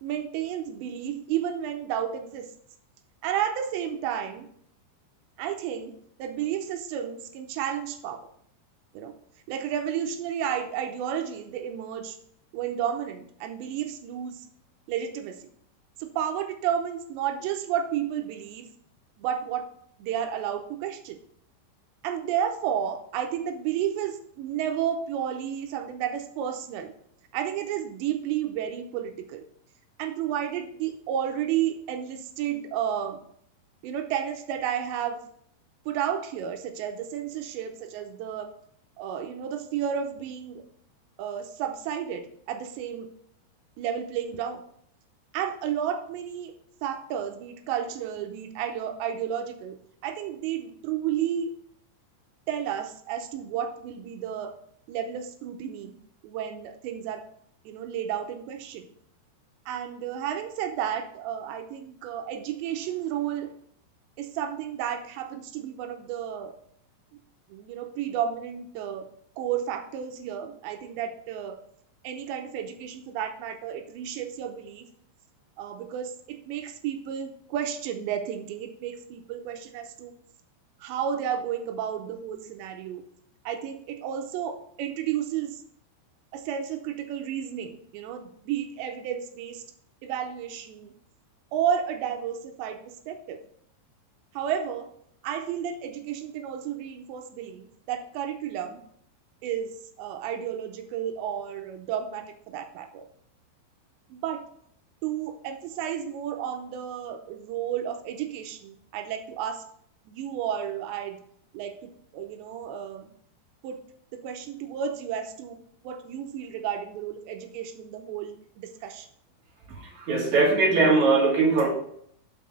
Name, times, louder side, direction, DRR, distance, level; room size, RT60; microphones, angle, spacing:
voice 1, 0.0-2.5 3.2-4.5 5.4-5.9 6.2-8.2 8.9-9.1 9.5-12.2 12.5-14.5 14.9-15.4 16.0-18.7 19.2-19.7 20.0-21.2 22.0-26.9 27.3-29.4 30.0-33.2 33.8-35.2 35.9-38.5 39.0-40.6 41.2-43.1 43.8-44.6 45.3-46.5 46.8-49.8 50.0-51.5 52.5-54.5 54.9-56.0 56.2-57.2 57.7-58.9 59.7-63.5 64.2-66.5 67.5-69.1 69.4-71.6 72.0-74.9 75.6-80.1 80.8-83.0 83.5-85.6 86.3-89.6 90.0-90.9 91.5-93.4 94.3-94.9 95.2-98.8 99.4-103.1 104.1-104.4 105.0-109.6 110.1-111.2 111.5-113.1 113.6-113.8 114.1-115.6 115.8-119.1, right 9 dB, 80° right, 6 dB, 2.8 m, -32 dB
voice 2, 119.7-121.7, right 3 dB, 55° right, -1 dB, 2.2 m, -21 dB
6.2 x 5.7 x 6.3 m, 0.66 s
omnidirectional pair, 5.4 m